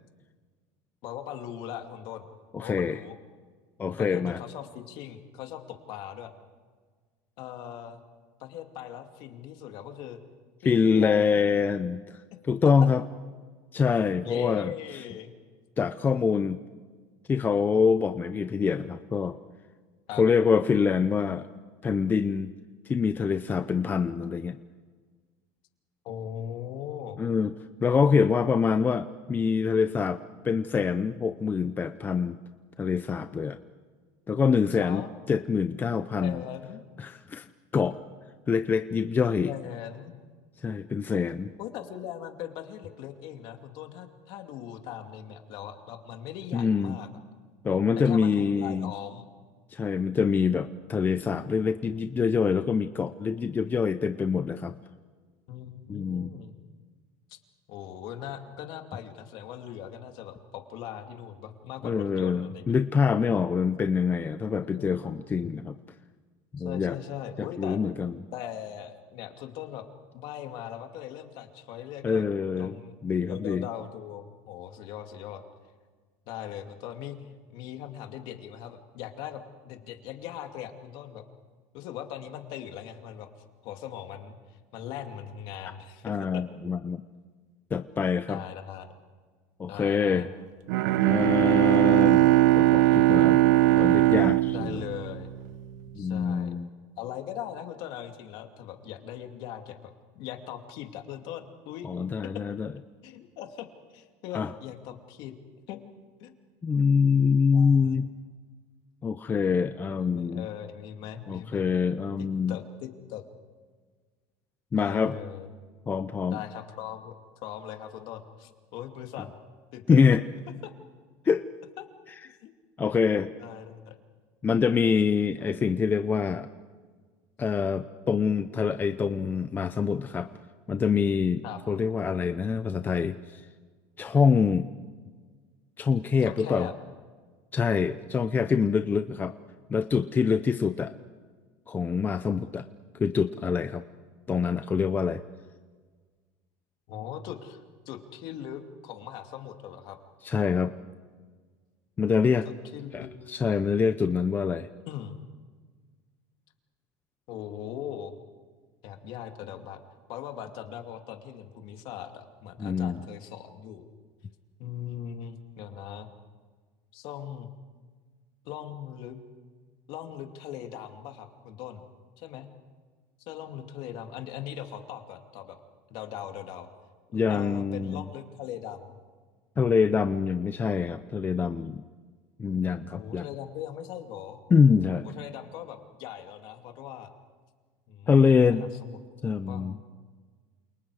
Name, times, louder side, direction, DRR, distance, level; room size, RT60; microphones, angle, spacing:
voice 1, 1.0-2.3 2.6-3.2 4.0-6.3 7.4-8.0 8.4-10.2 10.6-11.6 14.2-15.3 20.1-20.2 26.0-27.2 34.8-35.1 36.2-36.8 39.4-40.1 41.6-47.1 48.0-49.3 55.5-56.6 57.3-57.4 57.7-62.7 64.7-65.1 66.6-67.8 68.3-69.8 70.1-72.2 72.6-72.9 73.3-75.4 76.3-81.2 81.7-83.3 83.6-86.4 88.3-88.9 89.7-90.3 94.5-95.3 96.0-96.5 97.0-101.9 103.0-103.7 103.9-105.3 105.7-105.9 106.2-106.3 107.5-108.0 110.0-111.7 112.2-113.2 114.7-115.5 116.3-117.1 117.4-119.4 119.7-120.0 120.6-120.7 121.8-121.9 122.4-122.5 123.4-123.9 125.4-125.5 131.4-131.6 136.2-136.7 146.9-150.0 152.4-153.1 154.8-155.2 157.3-158.2 158.8-159.8 160.1-163.8 164.6-166.1 166.9-167.5 168.4-169.2 169.9-171.8 172.2-172.5 173.3-175.6 175.9-176.7 177.1-179.0 183.0-184.4 185.1-187.1 187.9-189.0 189.4-189.7, left 10 dB, 60° left, 5 dB, 2.5 m, -40 dB
voice 2, 2.5-3.0 3.8-4.4 10.6-12.0 12.5-13.0 13.7-14.7 15.8-16.6 17.3-19.4 20.2-21.5 21.8-22.5 22.9-24.6 27.2-27.5 27.8-32.4 32.8-33.6 34.3-35.0 35.3-36.4 37.0-37.5 37.7-38.0 38.5-39.5 40.6-41.5 46.5-47.0 47.6-48.9 49.7-54.7 55.9-56.3 61.8-65.8 66.5-67.0 67.6-68.1 72.0-72.8 73.0-73.7 86.0-87.0 87.7-88.4 89.6-90.3 91.0-93.4 93.8-94.8 96.0-96.7 101.8-102.7 104.3-104.5 106.6-108.1 109.0-110.5 111.3-112.6 114.7-115.1 115.9-116.4 119.9-120.3 121.3-121.5 122.8-123.3 124.4-126.5 127.4-130.3 130.7-133.4 134.0-134.7 135.8-136.7 137.5-139.3 139.7-140.9 141.7-142.6 142.9-143.8 144.3-145.2 150.2-150.7 152.0-152.5 152.9-154.7 162.6-163.0 177.1-178.0 179.6-181.8 182.4-183.3 184.5-185.1 188.1-188.6 189.2-189.8, left 6 dB, 20° left, 10 dB, 0.6 m, -25 dB
Bowed string instrument, 90.7-95.6, right 16 dB, 85° right, 0.9 m, -20 dB
28.5 x 28.5 x 5.0 m, 1.5 s
cardioid pair, 135°, 9 cm